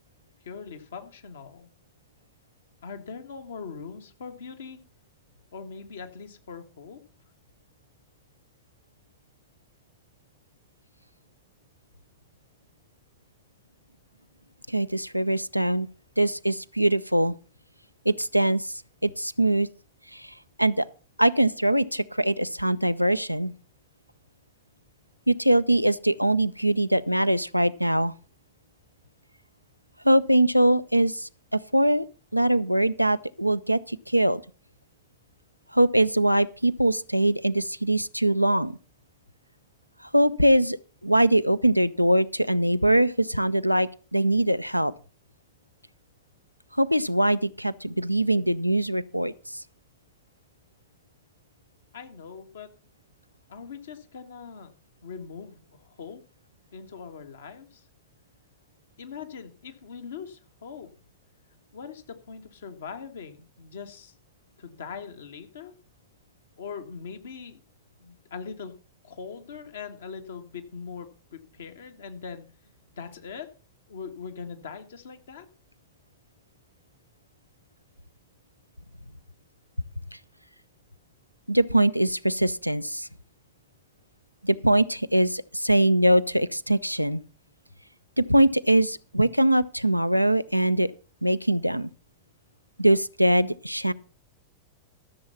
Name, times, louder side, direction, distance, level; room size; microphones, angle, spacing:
voice 1, 0.4-1.7 2.8-4.8 5.5-7.0 51.9-52.7 53.5-54.7 55.0-56.2 56.7-57.9 59.0-60.9 61.7-64.1 64.6-65.7 66.6-67.6 68.0-68.7 69.0-72.4 72.9-73.5 73.9-75.5, left 6 dB, 65° left, 1.6 m, -41 dB
voice 2, 14.7-15.9 16.2-17.3 18.1-18.7 19.0-19.7 20.1-20.8 21.2-23.5 25.3-28.1 30.0-32.0 32.3-34.4 35.7-38.8 40.1-40.8 41.0-44.9 46.8-49.6 81.5-83.1 84.4-87.2 88.2-90.9 91.2-91.9 92.8-93.9, right 1 dB, 90° right, 0.5 m, -22 dB
13.5 x 7.2 x 5.6 m
figure-of-eight pair, 90°, 0 cm